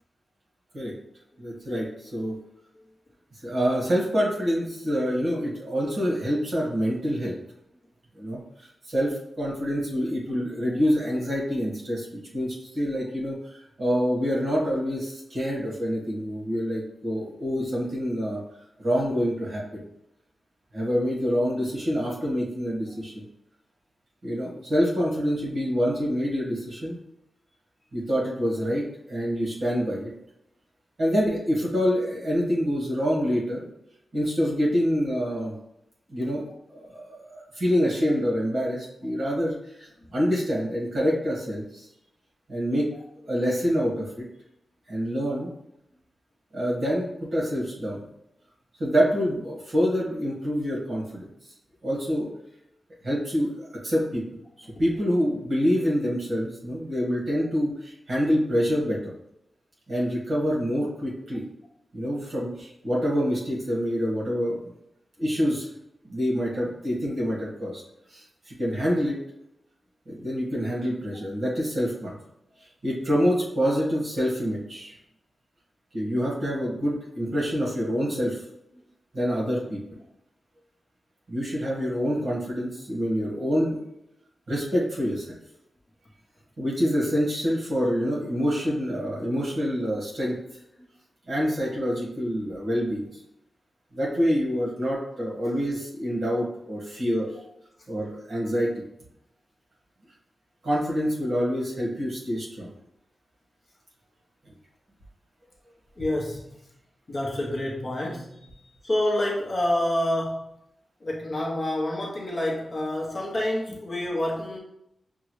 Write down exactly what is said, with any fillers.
Correct. That's right. So, uh, self confidence, uh, you know, it also helps our mental health. You know, self confidence will it will reduce anxiety and stress, which means to say, like, you know, uh, we are not always scared of anything. We are like, oh, oh is something uh, wrong going to happen? Have I made the wrong decision after making a decision? You know, self confidence should be once you made your decision, you thought it was right, and you stand by it. And then, if at all anything goes wrong later, instead of getting, uh, you know, uh, feeling ashamed or embarrassed, we rather understand and correct ourselves and make a lesson out of it and learn, uh, than put ourselves down. So that will further improve your confidence. Also helps you accept people. So people who believe in themselves, you know, they will tend to handle pressure better and recover more quickly, you know, from whatever mistakes they made or whatever issues they might have, they think they might have caused. If you can handle it, then you can handle pressure. And that is self-confidence. It promotes positive self-image. Okay, you have to have a good impression of your own self than other people. You should have your own confidence, I mean your own respect for yourself, which is essential for, you know, emotion, uh, emotional uh, strength and psychological uh, well-being. That way, you are not uh, always in doubt or fear or anxiety. Confidence will always help you stay strong. Yes, that's a great point. So, like, uh, like now, uh, one more thing, like, uh, sometimes we working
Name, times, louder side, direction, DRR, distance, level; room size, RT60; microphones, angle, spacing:
voice 1, 1.4-2.4 3.4-7.4 8.1-18.4 18.8-19.8 20.7-23.2 24.2-27.0 27.9-30.1 31.0-33.6 34.1-35.5 36.1-36.4 36.7-41.9 42.5-42.9 43.3-44.2 44.9-45.5 46.5-47.1 47.3-48.0 48.8-51.3 51.8-52.3 53.0-54.2 54.8-59.1 59.9-61.4 61.9-64.6 65.2-65.7 66.1-67.8 68.1-69.2 70.0-72.1 72.8-75.0 75.9-78.4 79.1-79.8 81.3-83.8 84.5-85.3 86.6-90.4 91.3-93.1 93.9-97.3 97.9-98.7 100.6-102.7, equal, 50° right, -4 dB, 1.6 m, -26 dB
voice 2, 106.0-106.7 107.1-108.5 108.8-110.5 111.0-114.6, left 1 dB, 35° left, -3 dB, 0.9 m, -28 dB
6.3 x 2.3 x 3.1 m, 0.78 s
wide cardioid pair, 165°, 0 cm